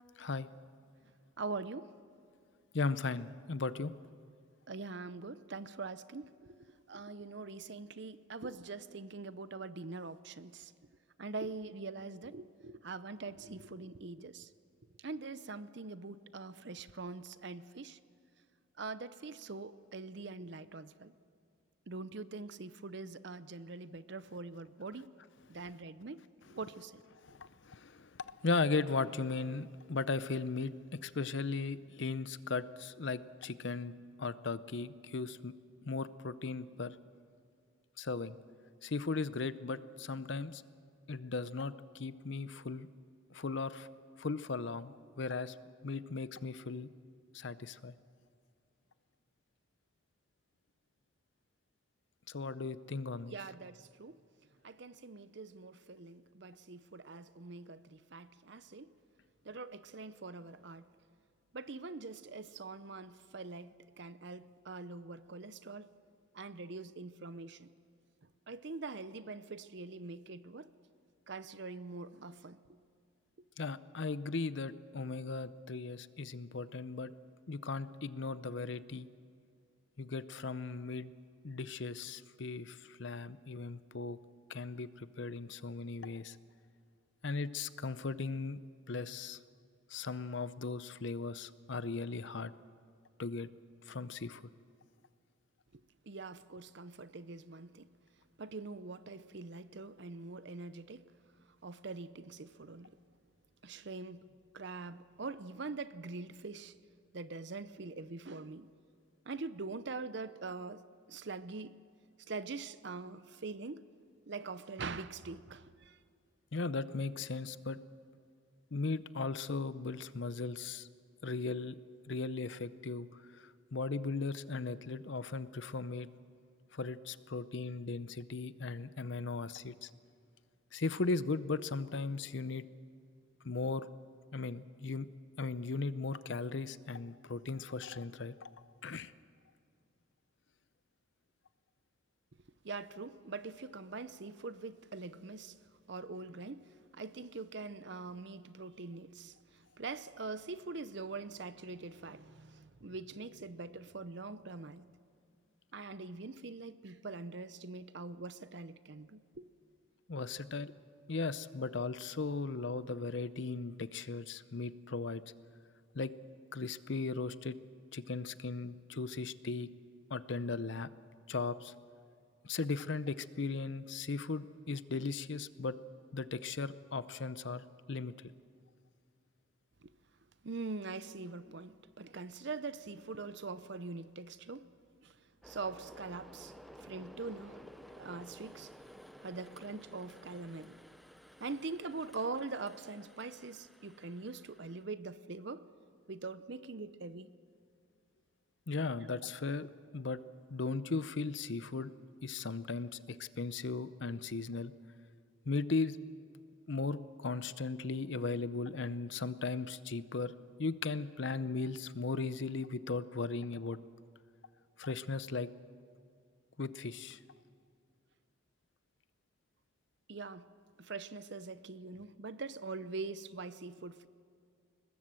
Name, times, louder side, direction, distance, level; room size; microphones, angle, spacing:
voice 1, 0.2-0.5 2.7-3.9 27.2-30.7 31.0-33.9 34.2-35.5 35.8-37.0 38.0-38.4 38.8-40.6 41.1-42.9 43.3-43.9 44.2-45.5 45.8-46.9 47.3-47.9 52.3-53.3 73.6-77.1 77.5-79.1 80.0-81.1 81.4-84.2 84.5-86.4 87.2-88.6 88.9-89.4 89.9-92.5 93.2-93.5 93.9-94.4 116.5-117.8 118.7-120.9 121.2-121.8 122.1-126.1 126.7-129.9 130.7-132.6 133.4-133.9 134.3-135.1 135.4-139.1 160.1-160.7 161.1-165.2 165.9-166.1 166.5-167.6 167.9-169.7 170.1-170.9 171.3-171.7 172.4-175.8 176.1-178.3 198.7-199.7 199.9-200.2 200.5-201.9 202.2-204.7 205.5-206.0 206.7-210.3 210.6-213.8 214.8-215.5 216.6-217.2, left 4 dB, 60° left, 0.6 m, -37 dB
voice 2, 1.4-1.9 4.7-10.7 11.2-14.5 15.0-18.0 18.8-21.1 21.9-25.1 25.5-26.2 26.5-26.9 53.3-54.2 54.6-58.9 59.4-60.9 61.5-65.9 66.3-67.7 68.5-70.7 71.3-72.8 95.7-97.9 98.4-101.0 101.6-103.0 103.6-104.3 104.5-106.7 107.1-108.7 109.3-110.8 111.1-111.8 112.3-113.9 114.3-116.0 142.6-145.6 145.9-146.7 146.9-154.9 155.7-159.5 179.8-179.9 180.4-184.7 185.0-185.2 185.4-187.6 188.0-188.7 189.2-190.8 191.4-195.7 196.1-197.3 220.1-220.5 220.8-224.1, right 3 dB, 55° right, 0.7 m, -43 dB
sound 1, 185.4-194.8, equal, ahead, 0.5 m, -55 dB
22.0 x 20.0 x 7.6 m
head